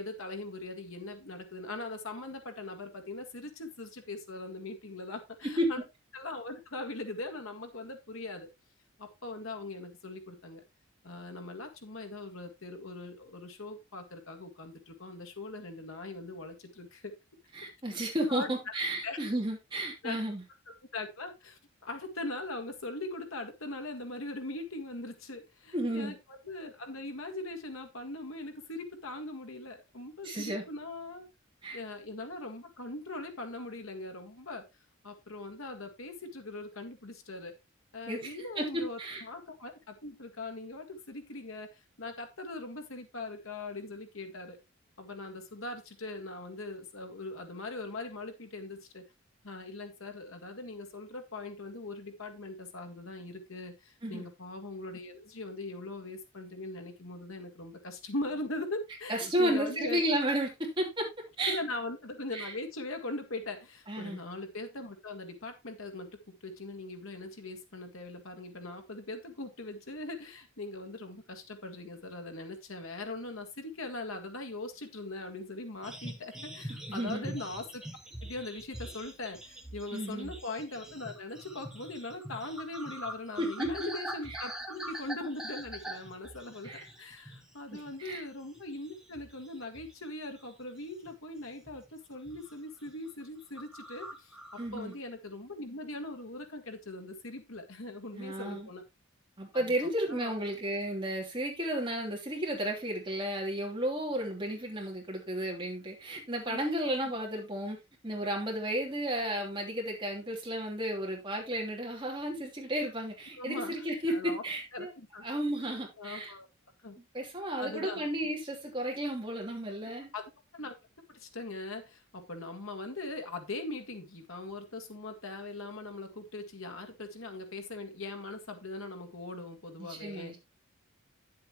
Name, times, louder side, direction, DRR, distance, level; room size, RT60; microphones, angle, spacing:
voice 1, 0.0-5.8 6.1-8.5 9.0-10.6 11.0-17.1 18.3-18.6 19.0-19.2 20.0-20.2 20.7-26.2 26.4-31.3 31.7-34.6 35.0-37.5 37.9-44.6 45.0-49.0 49.4-60.0 61.5-77.8 78.2-94.3 94.7-98.8 99.5-99.6 100.1-100.3 106.5-106.6 107.0-107.2 113.4-113.7 114.1-114.4 114.7-115.2 116.0-116.5 116.8-117.0 117.6-118.1 120.1-120.2 120.5-120.7 121.1-130.4, left 2 dB, 85° left, 6 dB, 1.9 m, -41 dB
voice 2, 17.5-20.4 25.7-26.1 30.2-30.6 31.6-31.8 38.1-39.2 54.0-54.3 59.1-61.1 61.4-61.6 62.3-62.5 63.9-64.2 76.7-77.3 79.9-80.3 83.4-83.9 84.3-84.4 86.6-86.8 87.7-88.2 94.6-94.9 98.1-98.7 99.4-107.8 108.0-114.9 115.2-116.3 117.0-120.1 129.8-130.4, right 1 dB, 25° right, -1 dB, 3.1 m, -33 dB
sound 1, 75.8-87.5 87.9-88.1 88.5-90.1 90.4-91.1 91.6-91.9 92.2-92.5 92.8-92.9 93.2-93.3 93.6-94.9, right 1 dB, 5° right, 1.1 m, -44 dB
10.5 x 7.6 x 3.0 m, 0.23 s
head